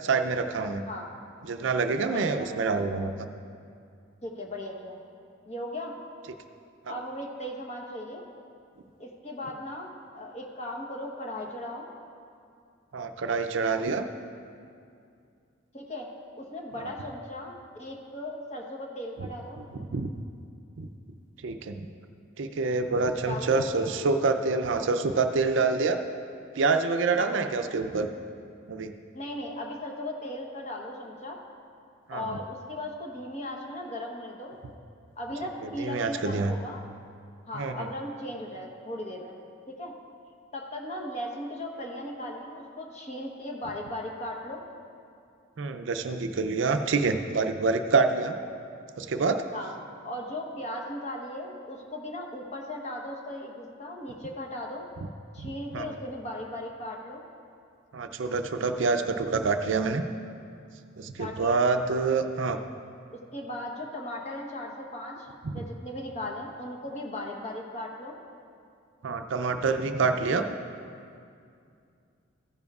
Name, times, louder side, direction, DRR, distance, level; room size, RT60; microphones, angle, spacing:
voice 1, 0.0-0.8 1.4-3.3 6.9-7.0 12.9-14.1 16.8-16.9 19.2-19.3 19.7-20.1 20.8-20.9 21.4-21.9 22.4-26.0 26.6-28.1 28.7-28.9 32.1-32.4 35.6-36.5 37.5-37.9 45.6-48.4 49.0-49.4 55.4-55.9 57.9-60.0 61.0-62.6 65.4-65.7 69.0-70.5, right 4 dB, 65° right, 7 dB, 0.5 m, -27 dB
voice 2, 2.1-2.5 4.2-5.0 5.5-5.9 6.9-8.2 9.0-11.9 15.7-16.1 16.4-19.6 23.3-23.7 27.2-27.3 29.1-31.4 32.1-34.6 35.2-36.8 37.5-39.3 39.7-39.9 40.5-44.6 49.5-49.7 50.0-54.9 55.3-57.2 61.2-61.6 63.1-65.3 65.5-68.2, left 1 dB, 30° left, 0 dB, 1.1 m, -37 dB
14.5 x 10.5 x 2.4 m, 2.4 s
head